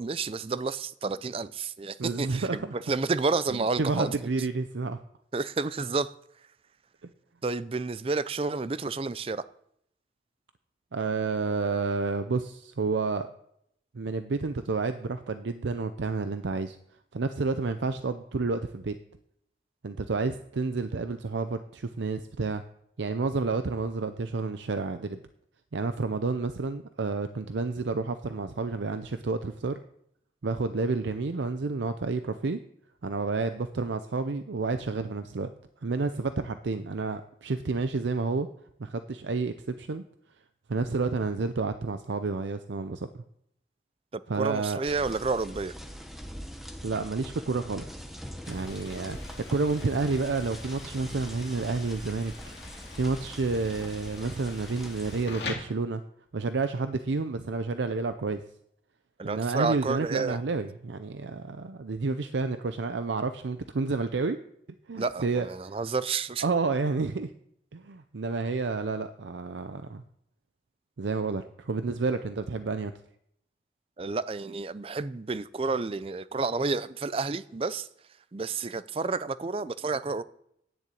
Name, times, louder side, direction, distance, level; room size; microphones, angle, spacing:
voice 1, 0.0-4.1 5.3-6.1 7.4-9.5 44.1-45.7 59.2-60.4 65.0-66.4 74.0-77.9 78.3-80.2, right 4 dB, 30° right, 0.4 m, -30 dB
voice 2, 2.0-2.6 3.5-5.0 7.0-7.1 10.9-13.3 13.9-16.8 17.1-18.9 19.8-22.6 23.0-25.2 25.7-29.8 30.4-32.6 33.0-35.5 35.8-38.5 38.8-40.0 40.7-43.2 44.3-44.8 46.8-48.0 48.5-52.3 53.0-56.0 56.3-58.4 59.2-64.4 64.9-65.5 66.4-67.3 67.7-70.0 71.0-72.9, right 3 dB, 80° right, 0.6 m, -30 dB
sound 1, 44.9-55.2, equal, ahead, 0.9 m, -42 dB
sound 2, 48.4-55.5, left 4 dB, 70° left, 2.2 m, -45 dB
10.5 x 6.7 x 8.5 m
head